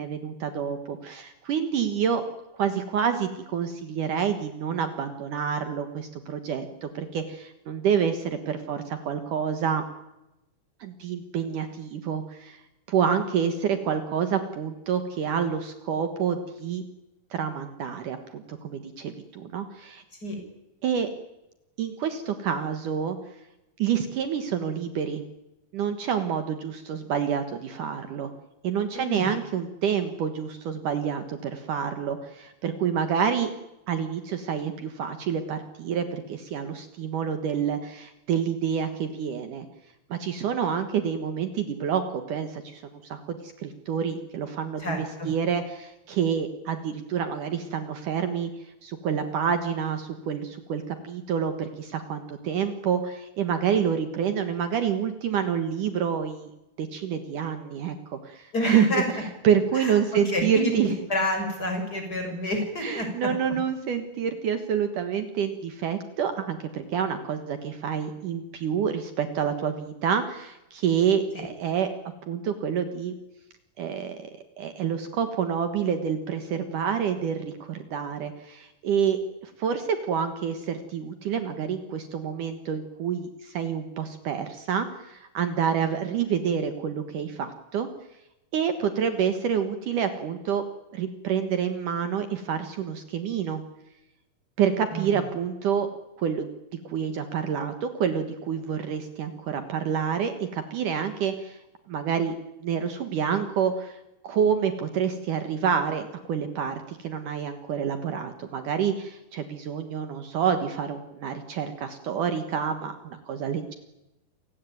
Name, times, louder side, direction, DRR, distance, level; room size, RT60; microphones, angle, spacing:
voice 1, 0.0-2.2 2.5-9.8 10.8-12.6 12.9-16.9 17.3-20.0 20.8-21.1 21.8-23.2 23.8-25.2 25.7-28.3 28.6-33.5 33.9-39.7 40.1-56.5 56.8-59.0 59.4-60.9 62.8-71.9 72.3-73.1 73.8-87.9 88.5-90.6 90.9-93.6 94.6-95.9 96.2-96.5 96.8-101.6 101.9-113.8, right 7 dB, 65° right, 8 dB, 2.7 m, -28 dB
voice 2, 28.9-29.3 44.8-45.3 58.5-59.2 59.7-60.0 60.2-60.7 61.1-63.3 71.3-71.5 94.9-95.2, equal, 25° left, 4 dB, 6.2 m, -28 dB
28.0 x 17.0 x 9.4 m, 0.94 s
omnidirectional pair, 4.3 m